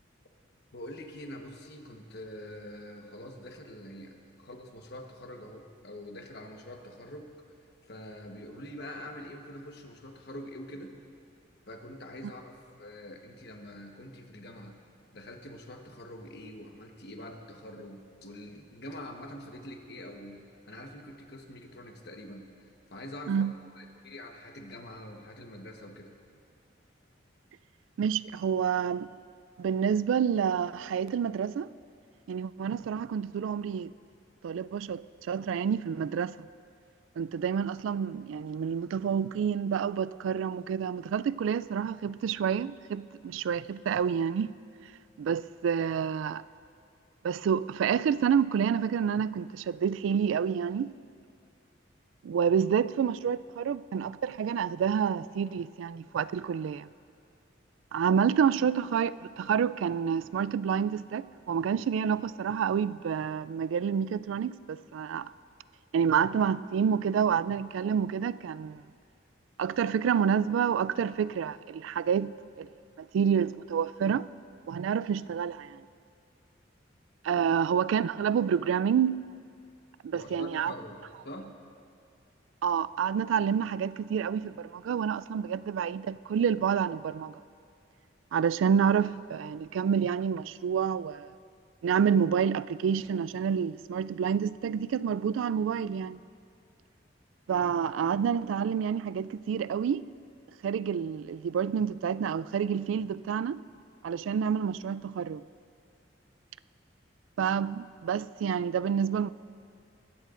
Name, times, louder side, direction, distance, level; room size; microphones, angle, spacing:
voice 1, 0.7-7.3 7.8-10.9 11.7-14.8 15.1-22.5 22.9-23.4 23.8-26.1 80.1-81.5, left 1 dB, 55° left, 1.2 m, -45 dB
voice 2, 28.0-29.1 29.6-31.7 32.3-33.9 34.4-36.3 37.2-44.5 45.2-46.4 47.2-50.9 52.2-56.9 57.9-65.3 65.9-68.8 69.6-72.3 72.6-72.7 73.0-74.3 74.7-75.8 77.2-79.2 80.0-80.7 82.6-87.3 88.3-91.3 91.8-96.2 97.5-100.0 100.6-103.6 104.0-105.4 107.4-109.3, right 7 dB, 80° right, 0.3 m, -28 dB
21.0 x 15.5 x 2.5 m
head